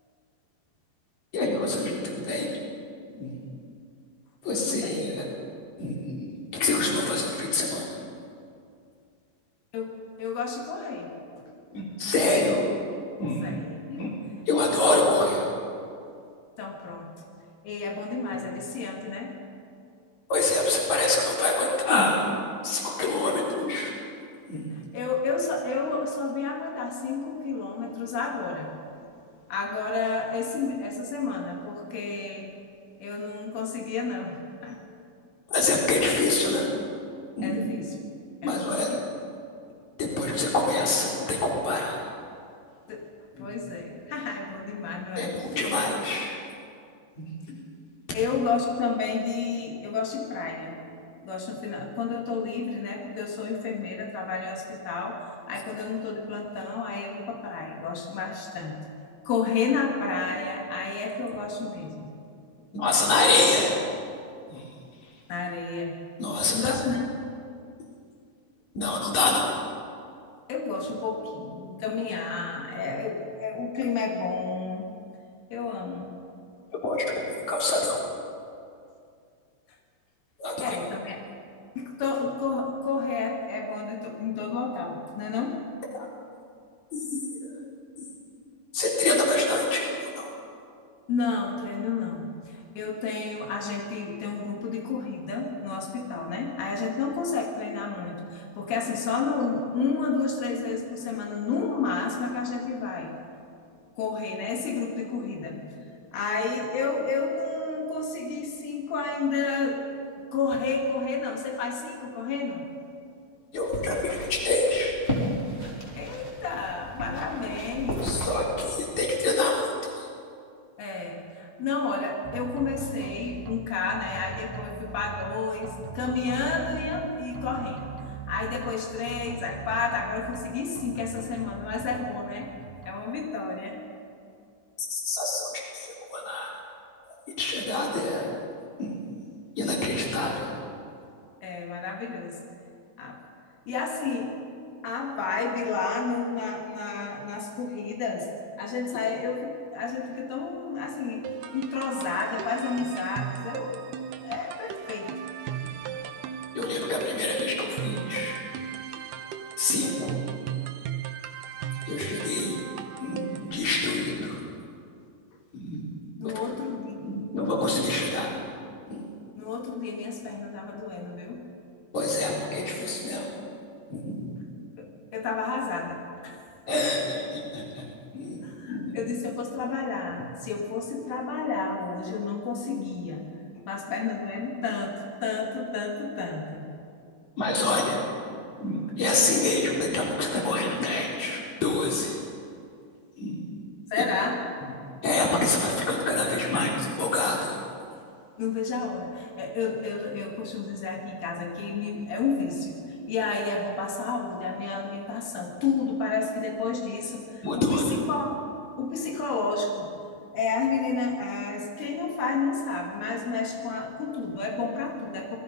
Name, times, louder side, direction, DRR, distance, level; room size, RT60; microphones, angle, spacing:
voice 1, 1.3-2.6 3.1-3.4 4.4-5.3 5.8-8.0 11.7-12.7 13.2-13.5 14.0-14.1 14.5-15.5 20.3-22.3 22.6-23.9 24.5-24.7 35.5-36.8 37.4-37.6 38.4-38.9 40.0-42.0 43.4-43.5 45.2-46.4 47.2-47.6 62.7-63.8 64.5-64.7 66.2-66.7 68.7-69.5 76.8-78.0 80.4-80.8 85.9-86.0 86.9-87.5 88.0-88.1 88.7-90.3 113.5-114.9 118.0-120.1 134.8-135.5 135.7-136.6 137.4-138.3 138.8-139.0 139.6-140.6 156.5-158.4 159.6-160.2 161.9-162.6 163.0-164.4 165.5-165.9 166.2-166.4 167.0-168.4 168.9-169.0 171.9-173.3 173.9-174.3 176.7-177.8 178.1-179.0 187.4-192.2 193.2-193.4 194.6-194.7 195.0-197.6 207.4-207.9, left 2 dB, 40° left, -2 dB, 4.8 m, -26 dB
voice 2, 4.6-5.0 9.7-11.1 13.4-14.2 16.6-17.1 17.6-19.3 23.3-23.4 24.9-28.7 29.5-32.5 33.0-34.8 37.4-37.9 38.4-39.0 42.9-43.1 43.4-45.3 48.1-50.8 51.2-55.2 55.5-58.8 59.3-62.1 65.3-66.0 66.5-67.1 70.5-74.9 75.5-76.1 80.6-81.2 81.8-85.6 91.1-103.1 104.0-105.6 106.1-109.8 110.3-112.7 116.0-118.1 120.8-132.5 132.9-133.8 141.4-142.4 143.0-143.2 143.7-144.3 144.8-148.3 148.6-151.3 151.5-153.9 154.2-155.1 166.2-167.1 169.4-171.4 174.8-176.4 178.4-183.2 183.6-186.7 193.9-194.4 196.5-196.7 198.4-208.3 208.8-209.9 210.3-215.4, left 5 dB, 90° left, 1 dB, 4.9 m, -31 dB
sound 1, 113.6-118.7, equal, 10° left, 3.7 m, -34 dB
sound 2, 122.2-123.6 123.9-125.3 125.6-127.0 127.3-128.7 129.1-130.4 130.8-132.1 132.4-132.9, right 6 dB, 70° right, 2.9 m, -40 dB
sound 3, 151.2-163.5, right 9 dB, 90° right, 1.9 m, -36 dB
28.5 x 21.0 x 5.5 m, 2.3 s
omnidirectional pair, 5.4 m